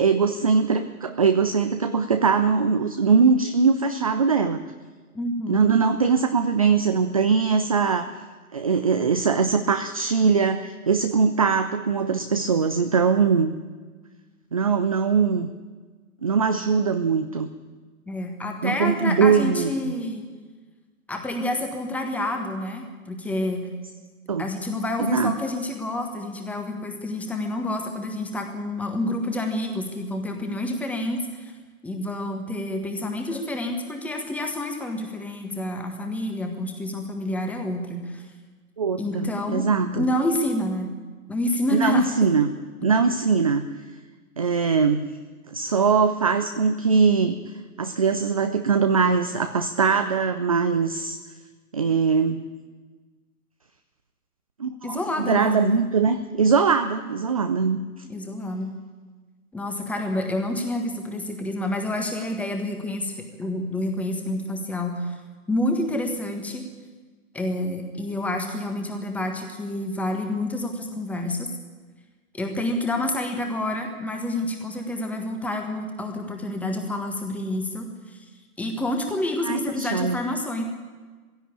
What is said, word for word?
egocêntrica, egocêntrica porque está no, no mundinho fechado dela. Uhum. Não, não tem essa convivência, não tem essa, essa, essa partilha, esse contato com outras pessoas. Então, não, não, não ajuda muito. É, até a, a gente aprender a ser contrariado, né? Porque a gente não vai ouvir só o que a gente gosta, a gente vai ouvir coisas que a gente também não gosta quando a gente está com uma, um grupo de amigos que vão ter opiniões diferentes e vão ter pensamentos diferentes, porque as criações foram diferentes, a, a família, a constituição familiar é outra. outra. Então, Exato. não ensina, né? Não ensina nada. Não ensina, não ensina. É, só faz com que as crianças vão ficando mais afastadas, mais... É, Isolada. Isolada muito, né? Isolada, isolada. Isolada. Nossa, caramba, eu não tinha visto por esse prisma, mas eu achei a ideia do reconhecimento, do reconhecimento facial muito interessante, é, e eu acho que realmente é um debate que vale muitas outras conversas. Eu tenho que dar uma saída agora, mas a gente com certeza vai voltar em alguma outra oportunidade a falar sobre isso. E conte comigo se Ai, você precisar de informações.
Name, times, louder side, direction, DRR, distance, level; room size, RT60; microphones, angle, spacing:
voice 1, 0.0-4.6 5.5-8.1 8.5-13.5 14.5-15.5 16.2-17.5 18.6-19.9 24.3-24.5 25.0-25.3 38.8-40.0 41.7-42.5 42.8-43.7 44.4-45.2 45.5-47.4 47.8-51.2 51.7-52.4 54.6-57.8 79.4-80.2, right 5 dB, 25° right, 8 dB, 0.5 m, -21 dB
voice 2, 5.1-5.6 18.1-20.2 21.1-23.7 24.4-31.5 31.8-38.2 39.0-40.9 41.3-42.1 42.8-42.9 54.8-55.8 58.0-58.7 59.5-65.2 65.5-66.6 67.3-71.5 72.3-78.2 78.6-80.6, left 1 dB, 5° left, 3 dB, 1.5 m, -28 dB
20.0 x 16.0 x 8.5 m, 1.4 s
figure-of-eight pair, 130°, 44 cm